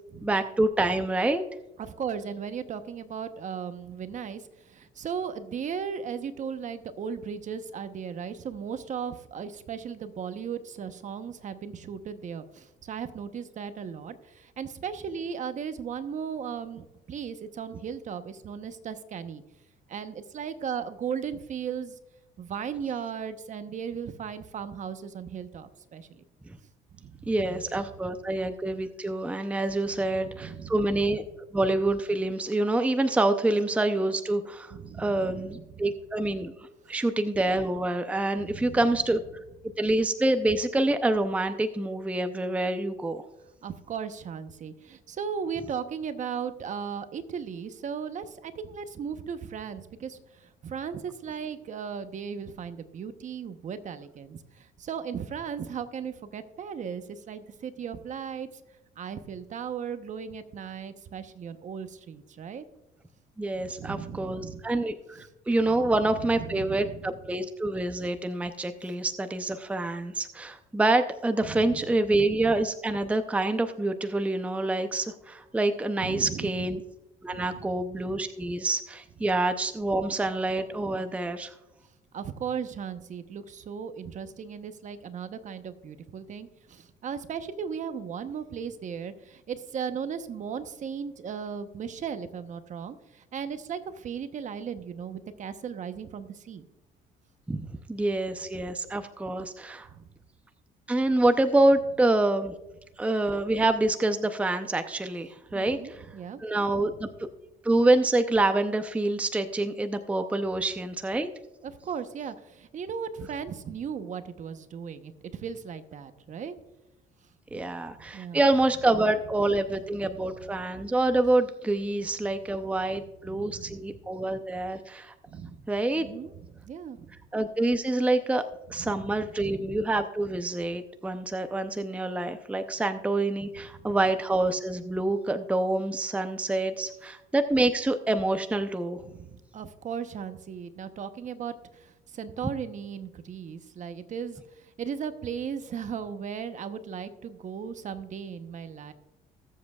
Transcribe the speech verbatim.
back to time, right? Of course, and when you're talking about um, Venice, so there, as you told, like the old bridges are there, right? So most of, uh, especially the Bollywood uh, songs, have been shooted there. So I have noticed that a lot, and especially uh, there is one more um, place. It's on hilltop. It's known as Tuscany, and it's like uh, golden fields, vineyards, and there you'll find farmhouses on hilltops, especially. Yes, of course, I agree with you. And as you said, so many Bollywood films, you know, even South films are used to um, take, I mean, shooting there over. And if you comes to Italy, it's ba- basically a romantic movie everywhere you go. Of course, Shansi. So we're talking about uh, Italy. So let's, I think, let's move to France because France is like uh, there you will find the beauty with elegance. So in France, how can we forget Paris? It's like the city of lights, Eiffel Tower glowing at night, especially on old streets, right? Yes, of course. And you know, one of my favorite uh, place to visit in my checklist that is uh, France. But uh, the French Riviera is another kind of beautiful, you know, like s- like a nice cane, Monaco, blue seas, yachts, warm sunlight over there. Of course, Jhansi, it looks so interesting and it's like another kind of beautiful thing. Uh, especially, we have one more place there. It's uh, known as Mont Saint uh, Michel, if I'm not wrong, and it's like a fairy tale island, you know, with a castle rising from the sea. Yes, yes, of course. And what about uh, uh, we have discussed the France actually, right? Mm-hmm. Yeah. Now the P- Provence like lavender field stretching in the purple oceans, right? Of course, yeah. And you know what? France knew what it was doing. It, it feels like that, right? Yeah, we Yeah. almost covered all everything about France. What about Greece, like a white blue sea over there, right? Mm-hmm. Yeah. Uh, Greece is like a summer dream you have to visit once uh, once in your life. Like Santorini, white houses, blue c- domes, sunsets. That makes you emotional too. Of course, Shansi. Now talking about Santorini in Greece, like it is, it is a place uh, where I would like to go someday in my life.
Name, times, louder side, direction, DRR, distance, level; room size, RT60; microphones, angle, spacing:
voice 1, 0.2-1.4 27.3-31.2 31.5-39.2 39.8-43.3 63.4-76.8 77.2-81.5 97.5-99.9 100.9-102.5 103.0-106.1 106.4-107.1 107.6-111.3 117.5-125.1 125.7-126.1 127.3-128.4 128.7-139.0, right 2 dB, 10° right, 8 dB, 0.6 m, -26 dB
voice 2, 1.8-19.4 19.9-22.0 22.4-26.2 26.9-27.6 30.2-30.8 34.7-35.8 38.4-38.8 43.6-58.5 59.0-62.7 63.5-64.6 65.2-65.3 65.7-67.0 68.8-68.9 71.4-71.8 76.0-76.7 77.3-77.8 82.1-96.7 99.9-100.1 105.5-106.4 111.6-116.5 117.5-118.4 123.3-124.0 125.3-125.7 125.9-127.1 128.8-129.1 129.5-129.7 133.8-134.0 139.0-148.9, right 7 dB, 45° right, 10 dB, 0.9 m, -37 dB
20.0 x 7.6 x 2.4 m, 0.97 s
cardioid pair, 110°, 17 cm